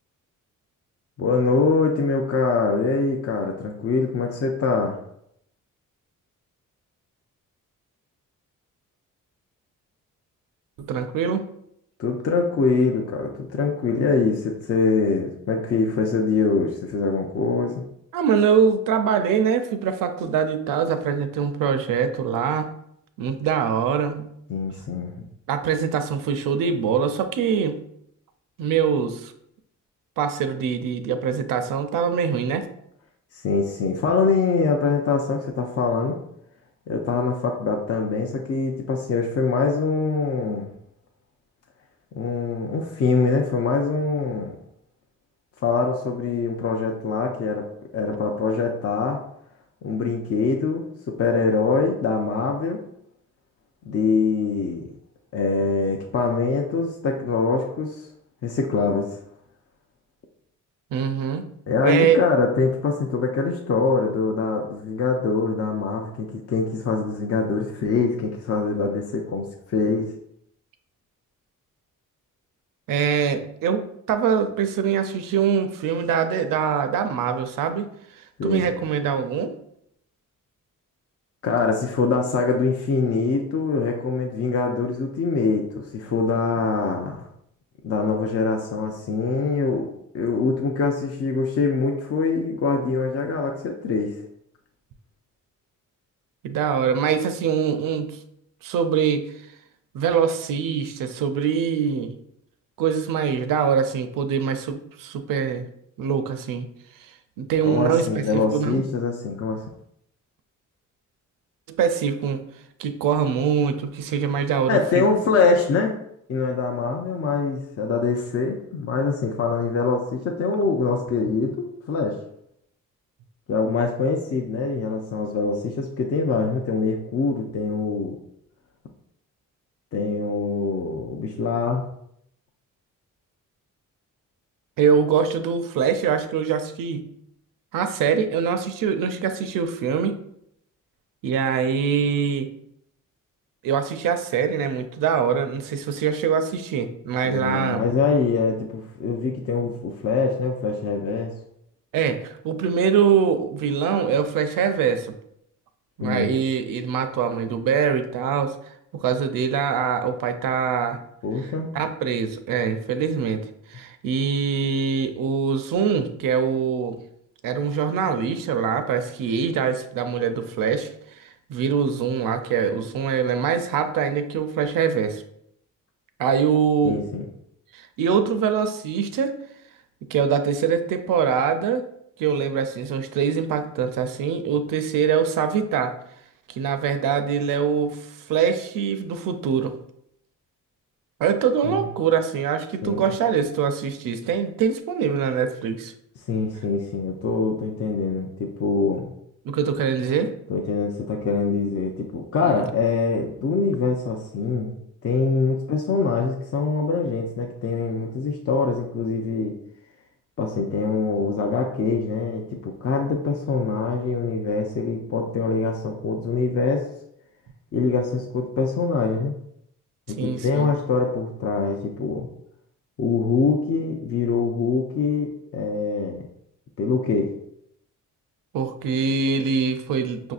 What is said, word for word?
Boa noite, meu caro. E aí, cara? Tranquilo? Como é que você tá? Tranquilo? Tudo tranquilo, cara. Tudo tranquilo. E aí, você, você- como é que foi seu dia hoje? Você fez alguma coisa? Ah, mano, eu trabalhei, né? Fui pra faculdade e tal, apresentei um projeto lá, muito da hora. Sim, sim. A apresentação foi show de bola, só que meus parceiros de, de, de apresentação estavam meio ruim, né? Sim, sim. Falando em apresentação que você tá falando, eu tava na faculdade também, só que, tipo assim, hoje foi mais um, um, um filme, né? Foi mais um. Falaram sobre um projeto lá que era, era para projetar um brinquedo super-herói da Marvel de eh, equipamentos tecnológicos recicláveis. Uhum. E aí, É, cara, tem tipo assim toda aquela história do, da, dos Vingadores, da Marvel, quem, qui- quem quis fazer dos Vingadores fez, quem quis fazer da D C Comics fez. é, eu tava pensando em assistir um filme da, da, da Marvel, sabe? Tu me Fez. recomenda algum? Cara, se for da saga do infinito, eu recomendo Vingadores Ultimato. Se for da, da nova geração assim, eu, eu, o último que eu assisti e gostei muito foi Guardiões da Galáxia três. Que da hora. Mas assim, um, um sobre velocistas, sobre coisas mais da hora, assim, poder mais su- super louco, assim. Não tem Como um não assim? específico, não. Velocistas assim, como assim? Específico, um que corra muito, que seja mais da hora É, o tem o filme. Flash, né? Que não é da Marvel, mas é da D C. Mas assim, falando em velocista, tem o nosso querido Flash, que é o mais conhecido, né? Em relação aos velocistas, porque tem vários, né? Tem o Mercúrio, tem o, tem o, o bicho lá. Eu gosto do Flash, eu acho que eu já assisti a série. Eu não assisti, não cheguei a assistir o filme. E aí eu assisti a série, né? Muito da hora. Não sei se você já chegou a assistir, mas Não, mas lá. aí, é tipo, eu vi que tem o, o Flash, né? O Flash Reverso. É, o primeiro vilão é o Flash Reverso. Isso. Aí ele matou a mãe do Barry e tal. Por causa dele, a, a- o pai tá, Poxa. tá preso. É, infelizmente. E o Zoom, que é o. Era um jornalista lá, parece que ex da, da mulher do Flash. Vira o Zoom lá, que é. O Zoom ele é mais rápido ainda que o Flash Reverso. Aí Sim, o. sim. E outro velocista, que é o da terceira temporada, que eu lembro assim, são os três impactantes assim. O terceiro é o Savitar, que na verdade ele é o Flash do futuro. É toda uma Sim, loucura assim, acho que tu sim. gostaria se tu assistisse. Tem, tem disponível na Netflix. Sim, sim, sim. Eu tô, tô entendendo. Tipo. O que eu tô querendo dizer? Tô entendendo o que você tá querendo dizer. Tipo, cara, é, do universo assim, tem muitos personagens que são abrangentes, né? Que tem muitas histórias, inclusive, tipo assim, tem os H Qs, né? Tipo, cada personagem, universo, ele pode ter uma ligação com outros universos e ligações com outros personagens, né? E, Sim, tipo, tem uma sim. história por trás, tipo, o Hulk virou o Hulk é, pelo quê? Porque ele foi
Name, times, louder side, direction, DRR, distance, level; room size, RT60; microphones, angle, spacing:
voice 1, 1.2-5.0 12.0-17.8 24.5-25.1 33.3-36.2 36.9-40.7 42.1-44.6 45.6-49.2 49.8-52.8 53.9-54.8 55.3-58.1 58.4-59.2 61.7-70.1 78.4-78.7 81.4-87.3 87.8-89.9 90.1-94.1 107.6-109.6 114.7-115.9 116.3-122.2 123.5-128.2 129.9-131.9 147.2-151.3 156.0-156.3 161.2-161.7 176.8-177.2 191.6-191.8 192.8-193.0 196.3-199.1 200.5-204.7 205.0-209.6 210.4-216.9 217.7-219.3 220.1-222.3 223.0-226.3 226.8-227.3, left 4 dB, 45° left, 1 dB, 0.5 m, -24 dB
voice 2, 10.8-11.5 18.1-22.7 23.2-24.3 25.5-27.8 28.6-29.3 30.2-32.7 60.9-61.5 61.8-62.2 72.9-77.9 78.4-79.5 96.4-98.2 98.6-99.2 99.9-102.1 102.8-105.7 106.0-106.7 107.4-108.8 111.7-112.4 112.8-115.1 134.8-137.1 137.7-140.2 141.2-142.5 143.6-147.8 151.9-155.1 156.0-158.6 158.9-161.0 161.7-163.5 163.7-167.0 167.4-170.9 171.2-175.2 176.2-177.0 177.7-179.4 180.1-181.9 182.2-186.0 186.5-188.0 188.3-189.7 191.2-195.9 199.5-200.3 202.4-202.7 220.2-220.7 228.5-230.3, right 7 dB, 85° right, 8 dB, 0.5 m, -23 dB
5.8 x 2.6 x 2.4 m, 0.73 s
cardioid pair, 120°, 32 cm